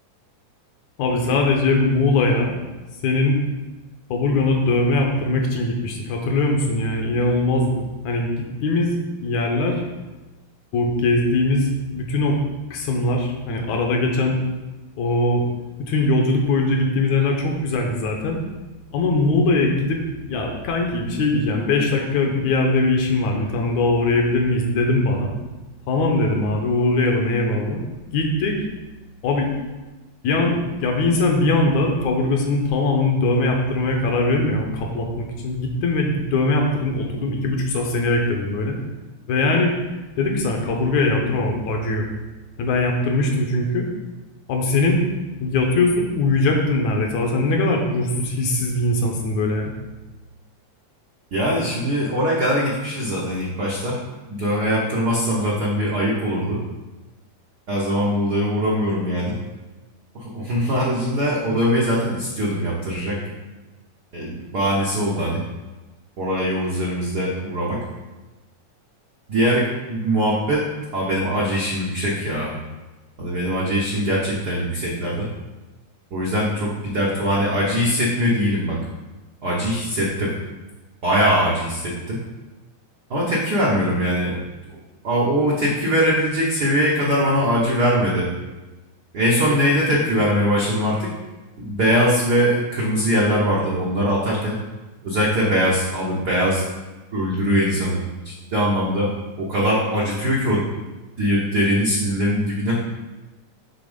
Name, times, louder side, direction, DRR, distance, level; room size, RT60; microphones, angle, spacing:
voice 1, 1.0-2.6 3.0-3.4 4.1-9.8 10.7-12.4 12.7-14.4 15.0-15.5 15.9-18.4 18.9-20.0 20.3-25.3 25.9-27.8 28.1-28.6 29.2-29.5 30.2-38.8 39.3-39.7 40.2-42.1 42.6-43.9 44.5-45.0 45.4-49.7, left 2 dB, 75° left, 1 dB, 2.2 m, -21 dB
voice 2, 51.3-54.0 54.3-56.6 57.7-59.4 60.1-63.2 64.1-65.4 66.2-67.8 69.3-70.7 70.9-72.5 73.2-75.3 76.1-78.8 79.4-80.3 81.0-82.2 83.1-84.4 85.0-88.3 89.1-91.1 91.6-94.6 95.0-96.6 97.1-99.1 99.4-100.7 101.2-102.7, equal, 85° right, -5 dB, 0.9 m, -21 dB
7.6 x 3.6 x 5.1 m, 1.1 s
omnidirectional pair, 3.5 m